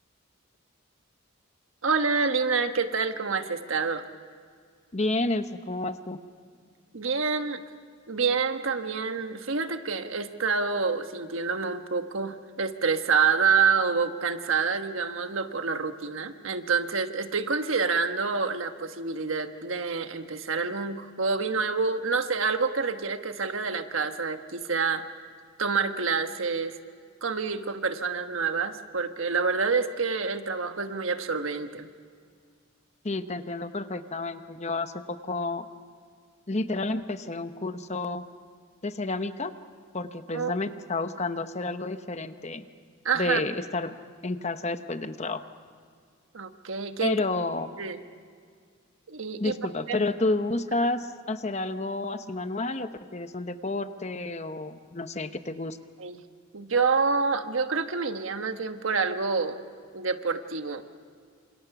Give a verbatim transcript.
Hola Lina, ¿qué tal? ¿Cómo has estado? Bien, Elsa, ¿cómo vas tú? Bien, bien también. Fíjate que he estado sintiéndome un poco estresada o cansada, digámoslo, por la rutina. Entonces, estoy considerando la posibilidad de empezar algún hobby nuevo, no sé, algo que requiera que salga de la casa, quizá tomar clases, convivir con personas nuevas, porque la verdad es que el trabajo es muy absorbente. Sí, te entiendo perfectamente. Yo hace poco, literal, empecé un curso de cerámica porque precisamente estaba buscando hacer algo diferente Ajá, de estar en casa después del trabajo. ok, qué Pero, interesante. Y, y disculpa, ¿pero tú buscas hacer algo así manual o prefieres un deporte o no sé, qué te gusta? yo, yo creo que me iría más bien por algo deportivo.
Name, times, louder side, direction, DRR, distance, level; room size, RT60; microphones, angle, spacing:
voice 1, 1.8-4.1 6.9-7.6 8.1-25.1 25.6-26.7 27.2-31.9 40.3-40.5 43.0-43.4 46.3-47.1 47.8-48.0 49.1-49.5 56.0-56.2 56.5-59.6 59.9-60.8, right 5 dB, 75° right, 7 dB, 1.3 m, -27 dB
voice 2, 4.9-6.2 33.0-35.7 36.5-38.2 38.8-39.5 39.9-42.7 43.1-44.0 44.2-45.4 47.0-47.7 49.4-55.8, left 2 dB, 35° left, 10 dB, 0.9 m, -30 dB
29.0 x 26.5 x 6.0 m, 2.1 s
head